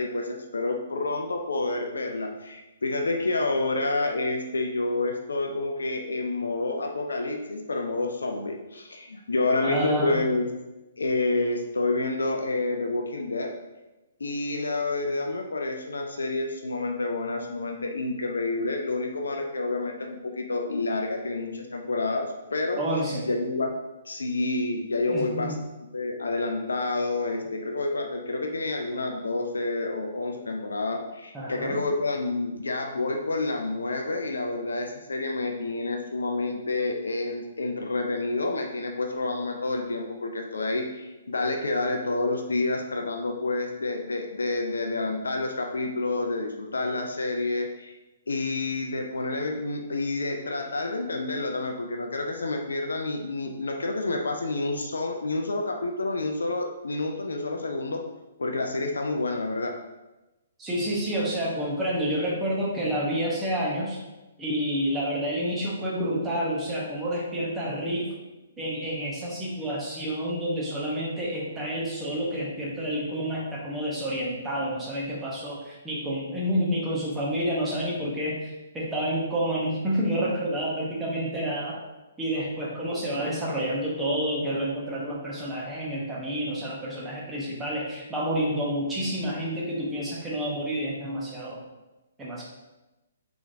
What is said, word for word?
pues espero pronto poder verla. Fíjate que ahora este, yo estoy como que en modo apocalipsis, pero modo zombie. Yo ahora mismo Ah, pues eh, estoy viendo eh, The Walking Dead y la verdad me parece una serie sumamente buena, sumamente increíble. Lo único malo es que obviamente es un poquito larga, tiene muchas temporadas, pero once. ya yo, va- sí, ya yo voy bastante adelantado. Este, creo que voy por la- creo que tiene algunas doce o once temporadas. Ya creo que Ajá. voy por la, ya voy por la nueve y la verdad esa serie me tiene sumamente en- entretenido, me tiene pues robándome todo el tiempo porque estoy ahí dale que dale todos los días, tratando pues de, de, de, de adelantar los capítulos, de disfrutar la serie y de ponerle y de tratar de entenderlo también, porque no quiero que se me pierda ni, ni no quiero que se me pase ni un solo, ni un solo capítulo, ni un solo minuto, ni un solo segundo, porque la serie está muy buena, de verdad. Sí, sí, sí, o sea, comprendo. Yo recuerdo que la vi hace años y la verdad el inicio fue brutal, o sea, cómo despierta Rick en, en esa situación donde solamente está él solo, que despierta del coma, está como desorientado, no sabe qué pasó, ni con, ni con su familia, no sabe ni por qué estaba en coma, no, no recordaba prácticamente nada. Y después cómo se va desarrollando todo, que él va encontrando los personajes en el camino, o sea, los personajes principales va muriendo muchísima gente que tú piensas que no va a morir y es demasiado, demasiado.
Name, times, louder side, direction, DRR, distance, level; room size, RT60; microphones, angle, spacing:
voice 1, 0.0-10.5 11.0-13.5 14.2-22.8 23.2-23.7 24.1-25.5 25.9-47.9 48.3-58.0 58.4-59.7, left 2 dB, 70° left, 3 dB, 0.4 m, -29 dB
voice 2, 9.6-10.2 22.8-23.3 25.1-25.6 31.3-31.8 60.6-64.0 64.4-68.1 68.6-81.8 82.2-91.6 92.2-92.4, equal, 10° right, -5 dB, 0.9 m, -29 dB
3.6 x 3.4 x 2.7 m, 1.0 s
figure-of-eight pair, 125°, 0 cm